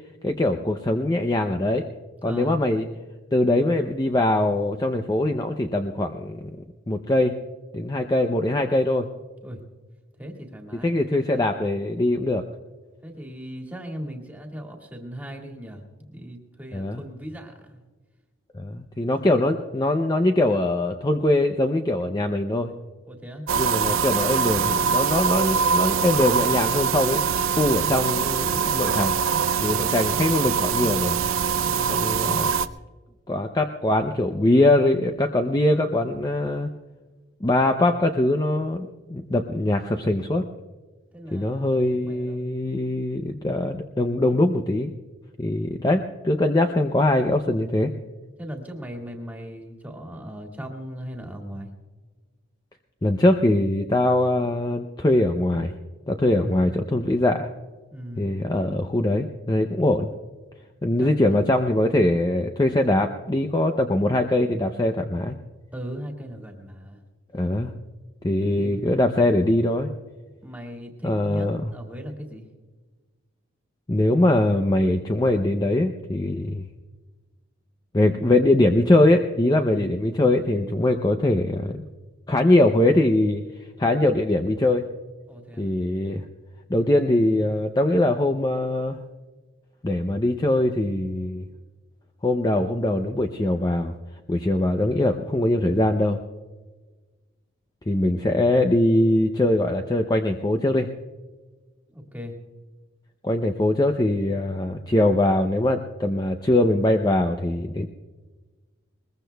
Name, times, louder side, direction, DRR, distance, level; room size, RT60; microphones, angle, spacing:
voice 1, 0.2-1.8 2.2-2.9 3.3-6.4 6.9-7.3 7.7-9.1 10.8-12.4 16.7-17.0 18.5-22.7 23.6-27.2 27.5-29.1 29.6-31.2 31.9-32.5 33.3-36.7 37.4-40.4 41.3-44.9 45.4-47.9 53.0-55.7 56.1-57.5 58.2-60.1 60.8-65.4 67.3-67.7 68.2-69.9 71.0-71.6 73.9-76.7 77.9-81.8 82.3-83.4 83.8-84.9 85.6-86.2 86.7-89.0 89.8-91.4 92.2-93.9 94.3-96.2 97.9-100.9 103.2-107.9, left 1 dB, 20° left, 5 dB, 0.5 m, -22 dB
voice 2, 2.2-2.6 9.4-9.6 10.2-11.5 13.0-17.8 23.0-23.5 29.7-30.0 31.6-31.9 41.1-42.4 48.4-51.7 56.2-56.6 57.9-58.3 61.0-61.4 65.7-67.0 68.6-68.8 70.4-72.5 79.7-79.9 85.3-85.7 101.9-102.4, equal, 10° right, 1 dB, 1.9 m, -38 dB
sound 1, 23.5-32.7, right 6 dB, 85° right, 0.5 m, -23 dB
21.5 x 21.0 x 2.3 m, 1.3 s
head